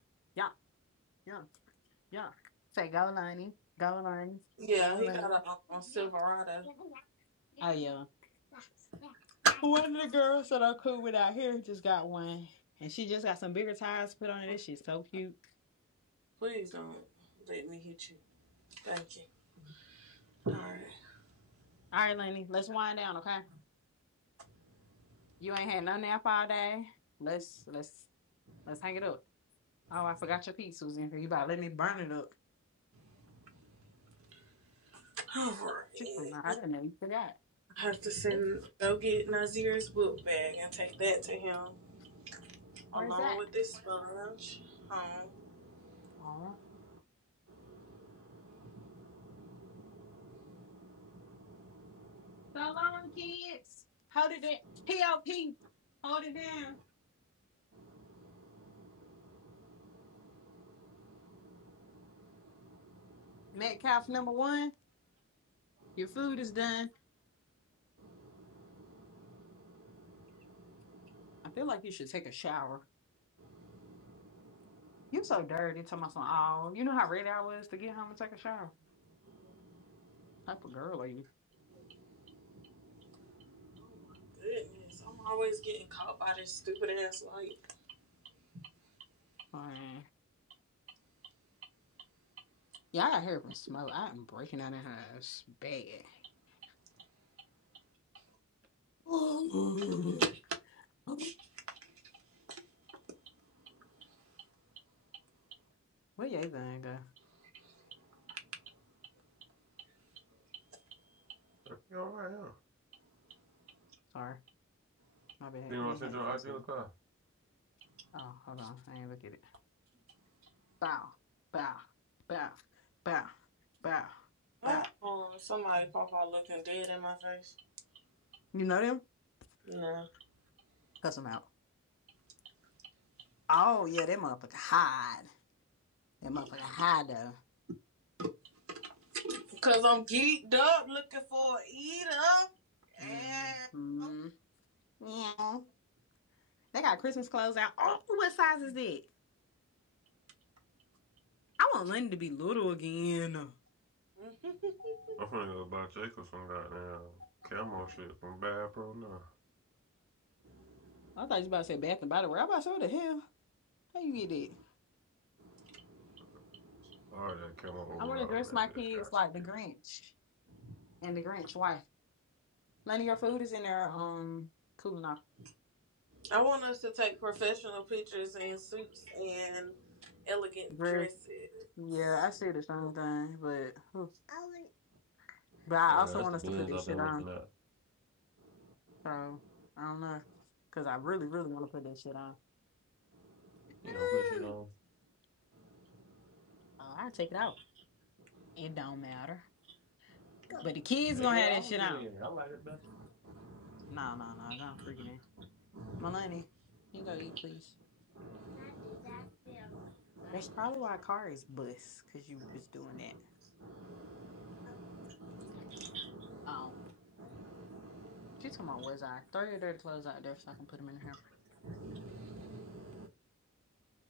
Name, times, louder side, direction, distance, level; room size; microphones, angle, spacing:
voice 1, 2.7-4.4 4.8-5.3 6.8-7.0 7.6-8.1 8.5-8.7 9.0-9.1 9.6-12.5 12.8-15.3 21.9-23.5 25.4-26.9 27.2-27.9 28.7-29.2 29.9-32.3 36.2-37.3 38.3-38.4 42.9-43.4 46.2-46.6 52.5-53.6 54.1-54.6 54.9-55.5 56.0-56.8 63.5-64.7 66.0-66.9 71.6-72.8 75.1-78.7 80.5-81.3 89.5-90.1 92.9-96.0 99.1-100.2 101.1-101.3 106.2-107.1 114.1-114.4 115.4-116.4 118.1-119.4 120.8-121.1 121.5-121.9 122.3-122.6 123.1-123.4 123.8-124.2 124.7-124.8 128.5-129.0 131.0-131.4 133.5-135.3 136.2-137.4 143.0-144.3 145.0-145.7 146.7-149.0 151.6-153.5 161.2-163.3 163.9-164.6 168.0-170.0 171.0-171.8 172.9-174.5 174.8-175.2 178.4-178.5 180.8-181.1 181.8-184.7 185.7-186.4 186.7-187.2 189.0-189.4 189.8-190.2 190.8-192.4 193.9-194.5 196.8-197.5 198.6-199.4 200.5-202.0 203.9-205.2 206.0-206.4 206.9-207.6 208.6-209.8 210.2-211.9 212.1-213.1 214.7-214.8 215.3-215.6 216.5-216.7 217.2-217.3 218.4-220.4 220.8-221.2, left 7 dB, 60° left, 0.3 m, -35 dB
voice 2, 4.6-6.7 9.4-9.5 14.5-14.6 16.4-17.0 17.4-18.2 18.7-19.2 19.6-21.3 23.5-23.6 24.6-24.8 25.1-25.2 28.5-29.0 29.9-30.1 32.9-34.5 34.8-36.6 37.8-47.0 47.5-53.3 54.8-54.9 56.4-56.8 57.7-63.9 65.8-66.6 68.0-71.7 73.4-75.2 79.2-80.7 81.7-87.6 88.5-88.6 100.2-100.4 101.2-101.3 101.8-101.9 102.5-102.6 102.9-103.0 103.6-104.1 107.4-108.7 124.6-127.5 129.6-130.1 136.3-136.7 138.2-138.3 138.7-142.5 142.9-143.7 144.0-144.1 154.2-155.2 157.6-158.0 160.4-161.3 164.1-164.6 165.4-167.2 168.0-168.1 170.5-171.5 175.4-175.5 176.1-181.6 185.5-185.7 188.4-189.7 190.2-190.4 191.0-191.1 193.1-194.0 195.5-197.5 198.2-199.2 200.1-200.8 202.8-206.4 206.7-207.9 208.1-211.0 211.6-211.9 212.3-219.4 220.3-221.2 221.4-223.1, right 1 dB, 85° right, 1.0 m, -39 dB
voice 3, 111.7-112.6 115.7-116.9 118.6-118.7 155.2-157.2 157.4-159.3 166.3-166.4 167.1-169.1 185.9-187.5 193.8-194.7 201.1-202.8, right 2 dB, 50° right, 0.8 m, -42 dB
3.0 x 2.2 x 3.1 m
head